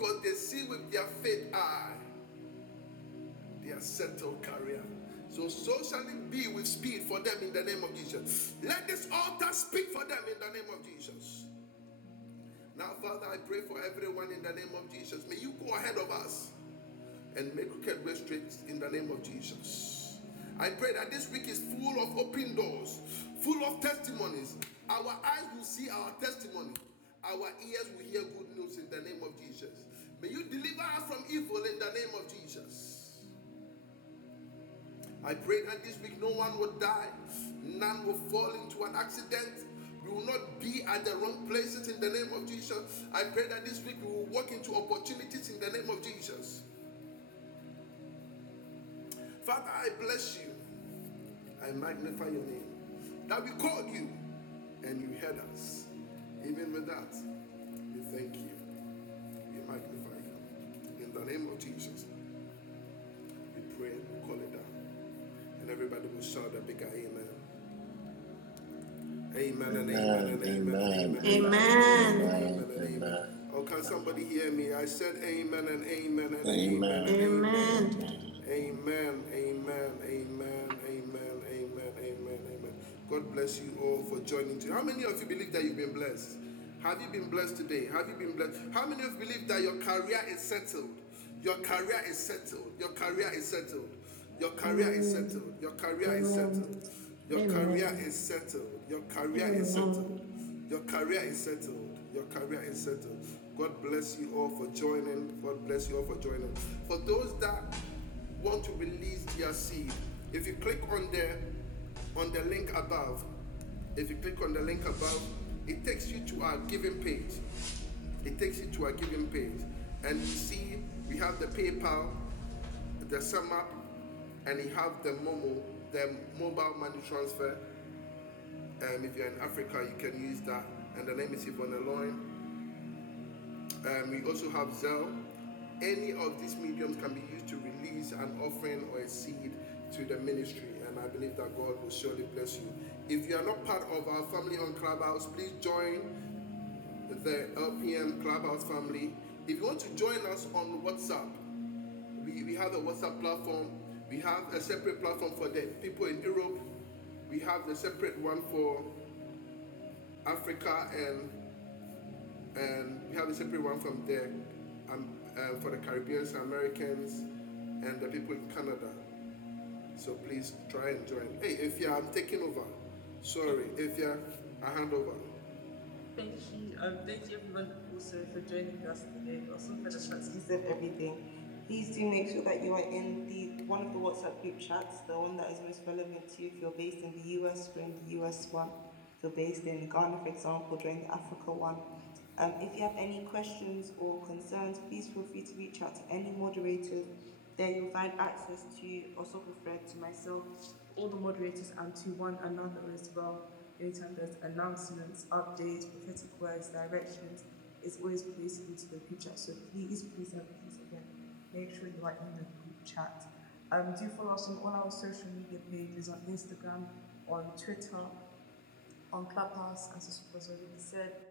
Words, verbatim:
Because they see with their faith eye their settled career. So, so shall it be with speed for them in the name of Jesus. Let this altar speak for them in the name of Jesus. Now, Father, I pray for everyone in the name of Jesus. May you go ahead of us and make crooked way straight in the name of Jesus. I pray that this week is full of open doors, full of testimonies. Our eyes will see our testimony. Our ears will hear good news in the name of Jesus. May you deliver us from evil in the name of Jesus. I pray that this week no one will die, none will fall into an accident. We will not be at the wrong places in the name of Jesus. I pray that this week we will walk into opportunities in the name of Jesus. Father, I bless you. I magnify your name. That we called you and you heard us. Even with that, we thank you. We magnify you. In the name of Jesus, we pray and we call it down. And everybody will shout a big amen. Amen and amen and amen. Amen. Amen. Amen. Oh, can somebody hear me? I said amen and amen and amen. Amen. Amen. Amen. Amen. Amen. Amen. Amen. Amen. God bless you all for joining today. How many of you believe that you've been blessed? Have you been blessed today? Have you been blessed? How many of you believe that your career is settled? Your career is settled. Your career is settled. Your career is settled. Your career is settled. Your career is settled. Your career is settled. Your career is settled. Your career is settled. God bless you all for joining. God bless you all for joining. For those that want to release their seed, if you click on the on the link above, if you click on the link above, it takes you to our giving page. It takes you to our giving page, and you see we have the PayPal, the SumUp, and you have the Momo, the mobile money transfer. Um, if you're in Africa, you can use that. And the name is Yvonne Eloin. Um, we also have Zelle. Any of these mediums can be used to release an offering or a seed to the ministry. And I believe that God will surely bless you. If you are not part of our family on Clubhouse, please join the L P M Clubhouse family. If you want to join us on WhatsApp, we, we have a WhatsApp platform. We have a separate platform for the people in Europe. We have the separate one for Africa, and and we have a separate one from the um, uh, for the Caribbeans, Americans, and the people in Canada. So please try and join. Hey, if you I'm taking over. Sorry, if you I hand over. Thank you. Um, thank you everyone also for joining us today. Also for the transcripts and everything. Please do make sure that you are in the one of the WhatsApp group chats, the one that is most relevant to you. If you're based in the U S, join the U S one. If you're based in Ghana, for example, join the Africa one. Um, if you have any questions or concerns, please feel free to reach out to any moderators. There you'll find access to also Fred, to myself, all the moderators, and to one another as well. Anytime there's announcements, updates, prophetic words, directions, it's always posted into the group chat. So please, please, and please again, make sure you are in the group chat. Um, do follow us on all our social media pages, on Instagram, on Twitter, on Clubhouse, as was already said.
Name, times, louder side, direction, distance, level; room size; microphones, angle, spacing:
voice 1, 0.0-0.3 0.9-1.8 5.4-5.8 6.3-6.5 6.8-7.3 7.7-7.8 8.7-8.8 9.1-9.8 13.5-13.6 15.7-15.9 20.6-21.0 21.9-22.0 22.6-22.7 23.6-23.9 24.9-25.0 25.2-25.4 30.9-31.0 31.3-31.4 32.0-32.1 35.5-35.6 36.2-36.5 36.8-37.0 37.8-37.9 38.3-38.5 39.3-39.4 40.3-40.4 40.9-41.6 42.1-42.2 43.1-43.2 44.1-44.2 49.5-50.2 51.8-51.9 52.3-52.4 53.3-53.8 55.2-55.3 63.8-63.9 69.4-70.5 70.9-71.5 71.8-72.0 73.7-73.8 74.3-75.8 76.1-76.3 76.6-76.9 77.2-77.4 78.5-80.2 80.5-80.6 81.5-81.6 83.1-83.5 83.8-84.0 84.3-85.1 85.5-85.7 86.0-86.1 86.8-88.5 88.8-88.9 89.5-90.2 91.5-92.0 93.0-93.3 94.6-94.9 95.8-96.1 97.6-97.9 98.3-98.4 99.2-99.5 100.9-101.5 103.6-104.0 104.3-104.5 104.8-105.0 105.4-106.0 107.1-107.6 108.4-108.6 109.4-109.5 110.7-111.3 112.2-112.6 112.9-113.1 114.4-115.1 116.4-116.6 117.1-117.2 118.4-118.5 118.8-119.4 120.0-120.2 121.2-121.3 121.6-122.0 123.3-123.6 124.5-124.9 125.3-125.6 125.9-126.1 126.4-126.7 127.1-127.5 128.8-129.3 129.7-129.9 130.5-130.6 131.2-131.3 131.9-132.1 133.8-134.0 134.5-135.1 135.8-136.3 138.6-139.0 140.3-140.4 141.6-141.7 142.0-142.4 143.1-144.2 144.8-145.1 145.6-146.0 147.3-148.8 149.6-149.7 150.0-150.6 151.1-151.2 152.6-152.9 153.2-153.6 154.2-154.4 155.0-155.1 156.0-156.5 157.5-157.6 158.2-158.8 160.3-160.4 160.7-161.0 162.6-162.8 163.2-163.3 163.6-163.7 164.1-164.2 165.4-165.5 165.9-166.9 170.7-172.0 172.3-172.5 173.4-174.1 174.8-175.0, left 4 dB, 50° left, 0.8 m, -34 dB
voice 2, 12.0-12.3 30.5-30.7 33.2-33.7 94.3-94.6 173.5-173.6 175.9-181.4 181.7-188.7 189.2-192.1 192.4-197.0 197.6-203.4 203.8-205.8 206.2-207.4 207.8-211.1 211.5-212.5 212.8-213.1 213.7-216.9 217.3-218.1 219.1-221.1, left 2 dB, 80° left, 1.5 m, -39 dB
voice 3, 69.7-73.4 73.8-73.9 76.4-77.1 77.7-78.1, right 4 dB, 30° right, 0.4 m, -34 dB
voice 4, 71.2-72.3 77.1-77.9 94.6-95.3 96.1-96.6 97.3-97.9 99.3-100.1, right 3 dB, 80° right, 1.1 m, -27 dB
sound 1, 105.7-122.9, equal, 15° left, 1.9 m, -42 dB
21.5 x 12.0 x 4.0 m
head